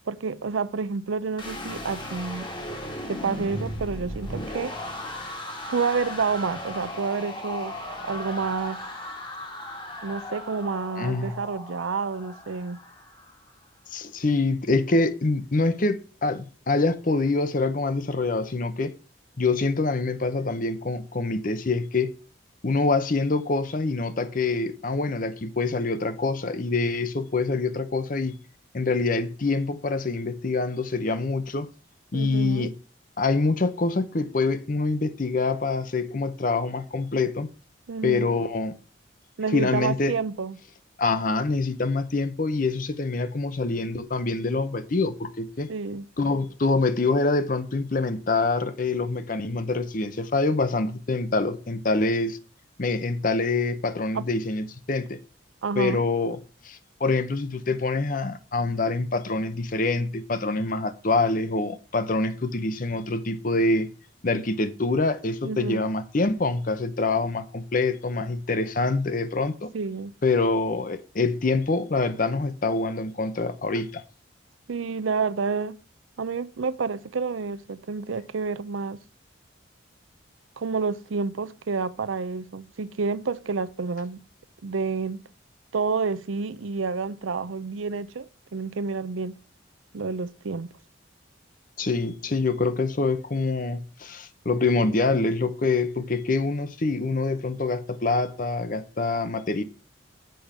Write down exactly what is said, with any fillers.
Porque, o sea, por ejemplo, yo no sé si a ti te pase eso, pero yo siento que pudo haber dado más, o sea, pudo haber hecho algo más, no sé, como más Mm. desarrollado, no sé. Sí, es que no es que ha- hayas podido hacer algo más desarrollado, sino que yo siento que a mí me pasa también con, con mi tesis, es que uno va haciendo cosas y nota que, ah, bueno, de aquí puede salir otra cosa y de eso puede salir otra cosa y en realidad el tiempo para seguir investigando sería mucho Ujú. y hay muchas cosas que puede uno investigar para hacer como el trabajo más completo, Ujú. pero Necesita más finalmente... tiempo. Ajá, necesitan más tiempo y eso se termina como saliendo también de los objetivos, porque es que Sí. tus, tus objetivos era de pronto implementar eh, los mecanismos de resiliencia a fallos basándote en, tal- en tales, me- en tales patrones de Ah, diseño existentes. ajá. Pero, por ejemplo, si tú te pones a, a ahondar en patrones diferentes, patrones más actuales o patrones que utilicen otro tipo de, de arquitectura, eso te lleva Ujú. más tiempo, aunque hace el trabajo más completo, más interesante de pronto, Sí. pero eh, el tiempo, la verdad, nos está jugando en contra ahorita. Sí, la verdad, a mí me parece que la universidad tendría que ver más como los tiempos que da para eso. Si quieren, pues que las personas den todo de sí y hagan trabajos bien hechos, tienen que mirar bien lo de los tiempos. Sí, sí, yo creo que eso es como lo primordial, es lo que, porque es que uno sí, uno de pronto gasta plata, gasta material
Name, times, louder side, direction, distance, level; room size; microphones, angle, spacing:
voice 1, 0.1-2.5 3.1-4.8 5.7-7.8 8.0-8.8 10.0-12.8 32.1-32.7 37.9-38.3 39.4-40.6 45.7-46.1 54.1-54.2 55.6-56.0 65.4-65.9 69.7-70.1 74.7-75.8 76.2-79.0 80.6-84.2 84.6-85.3 85.7-89.4 89.9-90.7, right 4 dB, 85° right, 0.6 m, -29 dB
sound 1, 1.4-13.4, left 1 dB, 25° left, 1.6 m, -36 dB
voice 2, 11.0-11.3 13.9-18.9 19.4-22.1 22.6-28.3 28.7-31.7 32.1-32.7 33.2-37.5 38.0-38.7 39.5-40.1 41.0-45.7 46.2-52.4 52.8-55.2 55.8-63.9 64.2-69.7 70.2-74.0 91.8-99.6, left 3 dB, 45° left, 0.7 m, -25 dB
7.8 x 5.1 x 7.2 m
head